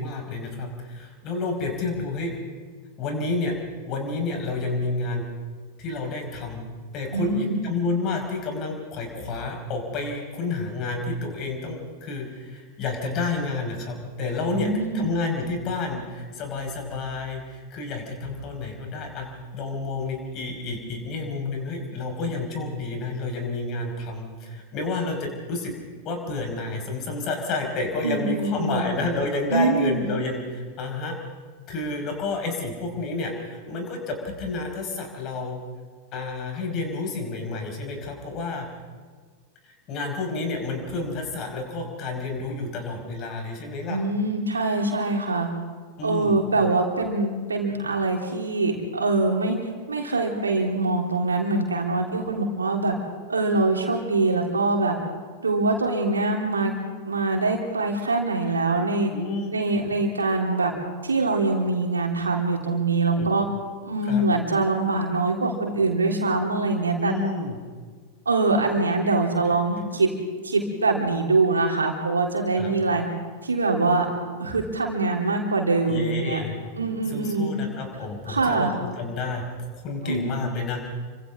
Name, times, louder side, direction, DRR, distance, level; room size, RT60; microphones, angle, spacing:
voice 1, 0.0-2.4 3.0-3.6 3.8-5.3 5.8-6.6 6.9-25.7 26.0-31.2 31.7-35.6 36.1-38.7 39.6-44.0 46.0-46.4 59.1-59.5 63.1-63.3 64.1-64.2 67.0-67.6 72.6-72.7 75.9-76.6 77.1-79.4 79.7-80.9, left 3 dB, 35° left, 2 dB, 5.0 m, -30 dB
voice 2, 7.1-7.6 14.5-15.0 28.0-28.8 29.5-30.0 43.9-45.5 46.0-49.6 49.9-52.9 53.3-55.0 55.4-56.7 57.0-59.1 59.5-60.7 61.0-63.5 63.8-67.1 68.2-70.1 70.4-73.0 73.4-74.1 74.4-76.4 76.7-77.6 78.3-78.8 80.0-80.4, right 3 dB, 75° right, 1 dB, 3.4 m, -23 dB
30.0 x 25.5 x 3.7 m, 1.5 s
figure-of-eight pair, 90°, 0 cm